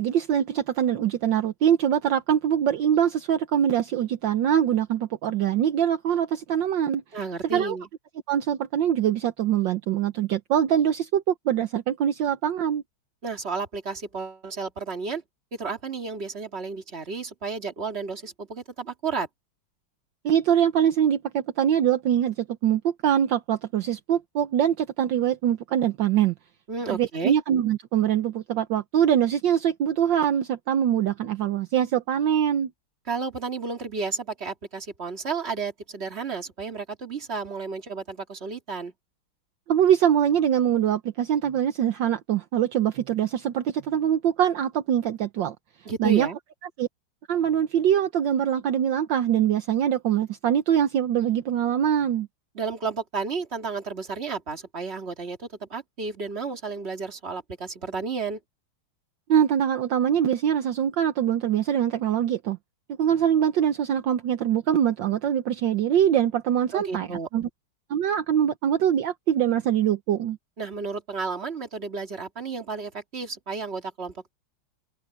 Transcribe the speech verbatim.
Jadi selain pencatatan dan uji tanah rutin, coba terapkan pupuk berimbang sesuai rekomendasi uji tanah, gunakan pupuk organik, dan lakukan rotasi tanaman. Nah, ngerti. Sekarang aplikasi ponsel pertanian juga bisa tuh membantu mengatur jadwal dan dosis pupuk berdasarkan kondisi lapangan. Nah, soal aplikasi ponsel pertanian, fitur apa nih yang biasanya paling dicari supaya jadwal dan dosis pupuknya tetap akurat? Fitur yang paling sering dipakai petani adalah pengingat jadwal pemupukan, kalkulator dosis pupuk, dan catatan riwayat pemupukan dan panen. Hmm, Fitur fitur oke. ini akan membantu pemberian pupuk tepat waktu dan dosisnya sesuai kebutuhan, serta memudahkan evaluasi hasil panen. Kalau petani belum terbiasa pakai aplikasi ponsel, ada tips sederhana supaya mereka tuh bisa mulai mencoba tanpa kesulitan. Kamu bisa mulainya dengan mengunduh aplikasi yang tampilannya sederhana tuh, lalu coba fitur dasar seperti catatan pemupukan atau pengingat jadwal. Gitu Banyak ya. aplikasi akan panduan video atau gambar langkah demi langkah, dan biasanya ada komunitas tani tuh yang siap berbagi pengalaman. Dalam kelompok tani, tantangan terbesarnya apa supaya anggotanya itu tetap aktif dan mau saling belajar soal aplikasi pertanian? Nah, tantangan utamanya biasanya rasa sungkan atau belum terbiasa dengan teknologi tuh. Dukungan saling bantu dan suasana kelompoknya terbuka membantu anggota lebih percaya diri, dan pertemuan Oh santai gitu. atau kelompok sama akan membuat anggota lebih aktif dan merasa didukung. Nah, menurut pengalaman, metode belajar apa nih yang paling efektif supaya anggota kelompok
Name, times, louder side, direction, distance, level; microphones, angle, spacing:
voice 1, 0.0-7.0 7.5-7.8 8.3-12.8 20.2-26.3 26.9-32.7 39.7-45.5 46.0-46.3 46.8-46.9 47.3-52.3 59.3-62.6 63.0-67.1 67.3-67.5 67.9-70.4, right 9 dB, 70° right, 1.5 m, -23 dB
voice 2, 7.1-7.9 13.2-15.2 15.5-19.3 26.7-27.3 33.1-38.9 45.9-46.4 52.5-58.4 66.7-67.3 70.6-74.3, right 4 dB, 30° right, 2.4 m, -32 dB
omnidirectional pair, 2.3 m